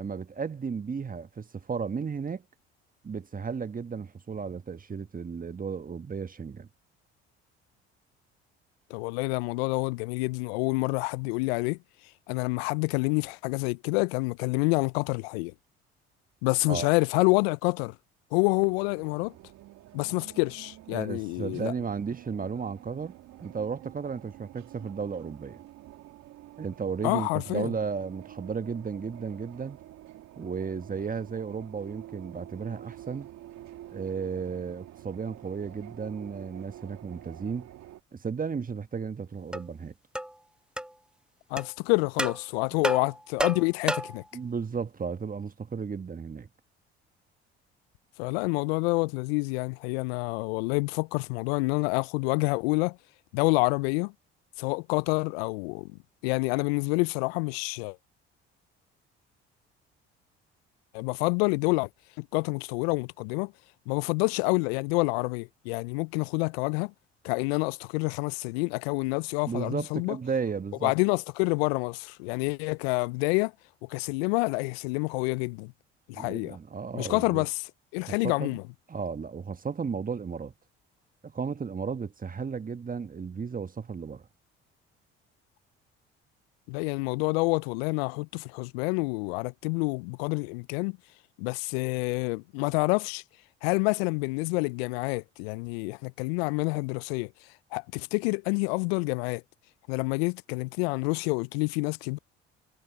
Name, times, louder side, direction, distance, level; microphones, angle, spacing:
voice 1, 0.0-2.4 3.0-6.7 16.7-16.9 20.9-23.1 23.4-25.6 26.6-29.8 30.4-33.3 33.9-37.7 38.1-39.9 44.3-46.5 69.5-70.9 76.1-77.5 78.0-78.6 78.9-80.5 81.2-84.2, right 5 dB, 25° right, 1.3 m, -34 dB
voice 2, 8.9-11.8 12.3-15.5 16.4-18.0 18.3-19.3 19.9-21.7 27.0-27.7 41.5-44.2 48.2-53.0 53.3-54.1 54.6-55.9 56.2-58.0 60.9-61.9 62.2-63.5 63.9-66.9 67.2-70.2 70.8-73.5 73.8-75.7 76.1-76.6 76.9-77.6 77.9-78.6 86.7-91.0 91.4-93.2 93.6-97.3 97.7-99.4 99.9-102.2, left 29 dB, 75° left, 0.4 m, -28 dB
sound 1, 18.5-38.0, right 14 dB, 60° right, 2.2 m, -49 dB
sound 2, 39.5-39.6 40.1-40.3 40.8-40.9 41.6-41.7 42.2-42.4 42.8-44.2, right 1 dB, 5° right, 1.0 m, -30 dB
hypercardioid pair, 55°, 30 cm